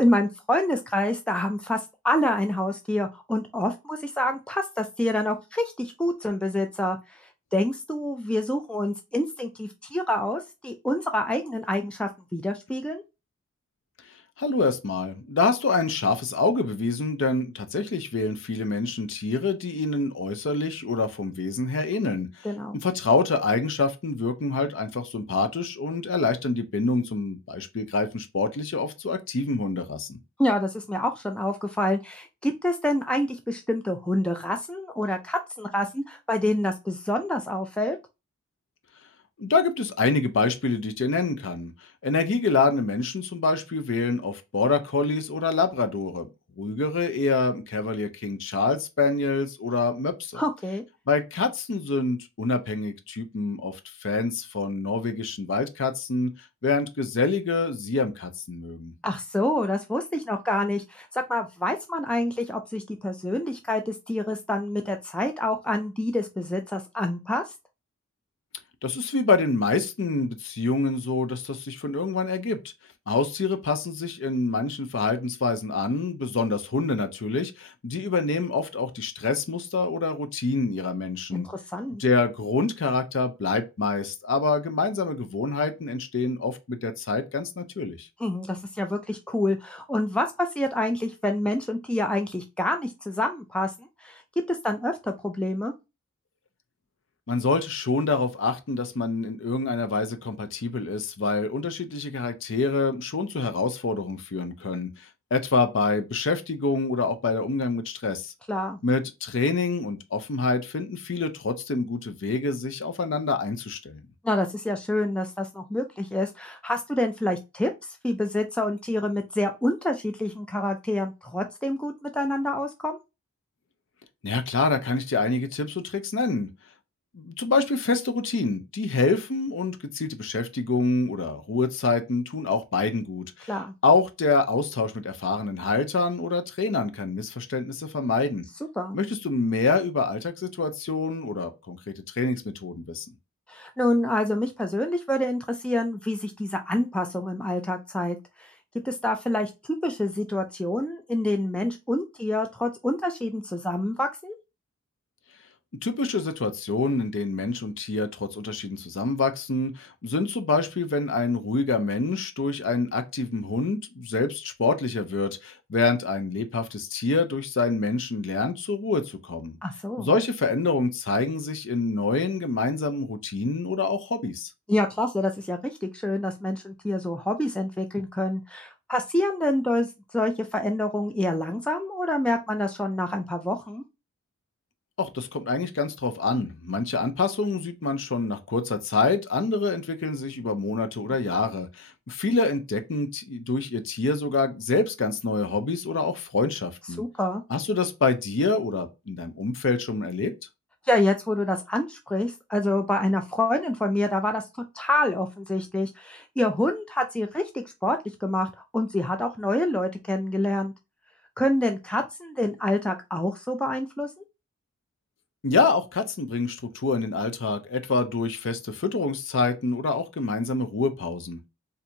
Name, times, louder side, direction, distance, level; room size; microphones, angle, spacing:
voice 1, 0.0-7.0 7.5-13.0 22.4-22.8 30.4-38.0 50.4-50.8 59.0-67.4 81.3-82.0 88.2-93.7 94.0-94.2 94.5-95.7 108.5-108.8 114.2-123.0 133.5-133.7 138.8-139.0 143.5-148.5 148.8-149.5 149.8-154.4 169.6-170.1 174.7-179.9 180.1-183.8 197.0-197.4 200.9-204.4 204.7-210.7 211.4-214.2, left 1 dB, 5° left, 0.3 m, -27 dB
voice 2, 14.4-22.3 22.8-30.2 39.4-41.7 42.0-46.3 46.6-50.4 51.1-53.7 54.0-56.3 56.6-58.9 68.8-72.6 73.1-81.5 82.0-88.1 97.3-104.9 105.3-108.3 108.8-114.0 124.2-126.5 127.1-133.5 133.8-138.5 138.9-143.0 155.8-169.6 170.0-174.5 185.0-197.0 197.5-200.3 215.4-221.4, left 3 dB, 65° left, 0.5 m, -26 dB
4.3 x 2.6 x 2.6 m
head